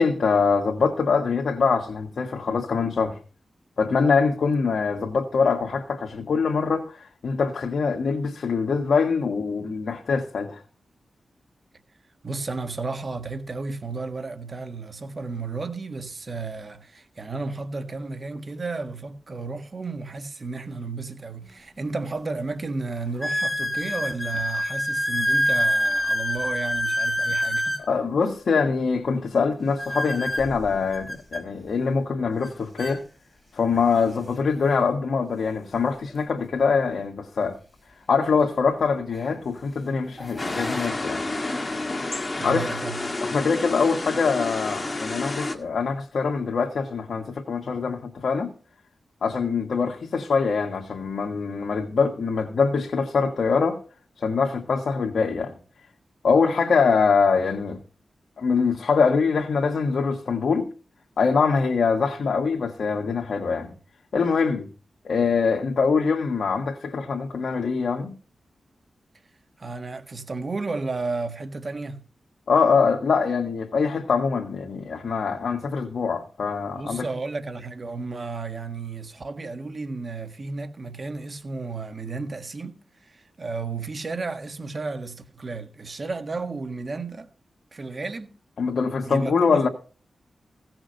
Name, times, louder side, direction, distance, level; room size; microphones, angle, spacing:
voice 1, 0.0-3.1 3.8-10.6 27.9-33.0 33.5-37.6 38.1-41.2 42.4-42.7 43.2-48.5 49.2-53.8 54.2-55.5 56.2-57.8 58.4-60.7 61.2-63.7 64.1-64.7 65.0-68.1 72.5-77.1 88.6-89.7, left 5 dB, 70° left, 1.6 m, -23 dB
voice 2, 12.2-27.8 42.4-43.0 44.1-44.2 69.6-72.0 76.7-82.8 83.0-87.3 87.7-88.3 89.0-89.7, right 3 dB, 45° right, 1.6 m, -33 dB
sound 1, 21.5-21.6 22.2-22.3 23.2-27.9 29.8-31.4 32.4-32.5 32.8-33.0 33.8-33.9 36.1-36.2 38.3-38.4 39.1-39.4 39.9-40.9, left 1 dB, 15° left, 4.4 m, -26 dB
OM-FR-toilet, 40.4-45.6, left 2 dB, 30° left, 1.9 m, -30 dB
16.0 x 6.1 x 6.4 m
cardioid pair, 75°, 0 cm